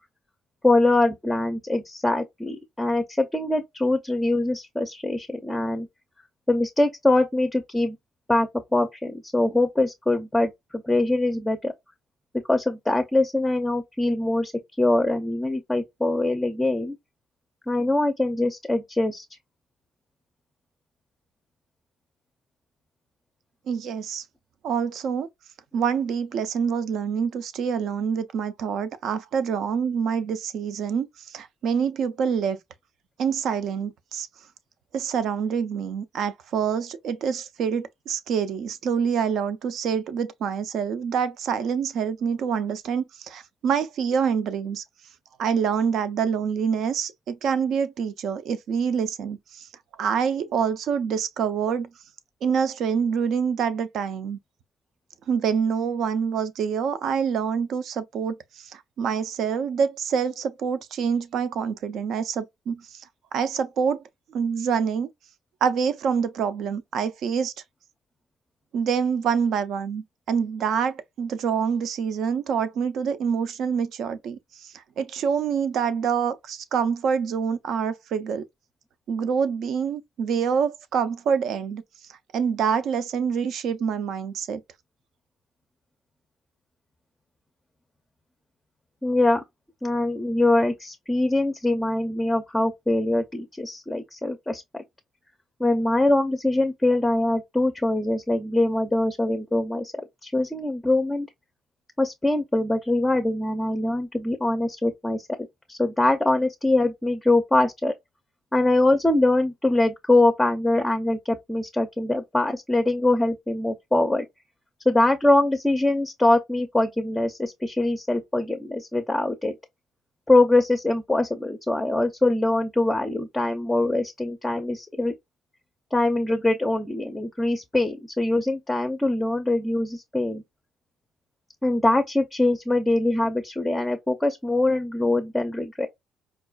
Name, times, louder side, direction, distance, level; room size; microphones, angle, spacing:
voice 1, 0.6-5.9 6.5-8.0 8.3-10.5 10.8-11.7 12.5-14.5 14.8-17.0 17.7-19.2 89.0-89.4 89.8-94.8 95.6-99.9 100.2-101.3 102.0-105.3 105.7-107.9 108.5-114.2 114.9-119.5 120.3-125.1 125.9-130.4 131.6-135.9, left 2 dB, 10° left, 0.5 m, -23 dB
voice 2, 23.7-24.2 24.6-25.3 25.7-32.6 33.2-34.3 34.9-44.8 45.4-49.7 50.0-51.9 52.4-54.4 55.3-62.8 63.3-64.0 64.3-65.1 65.6-67.5 68.7-78.4 79.1-81.8 82.3-84.6, right 7 dB, 70° right, 0.5 m, -26 dB
4.6 x 2.3 x 2.3 m
cardioid pair, 120°, 0 cm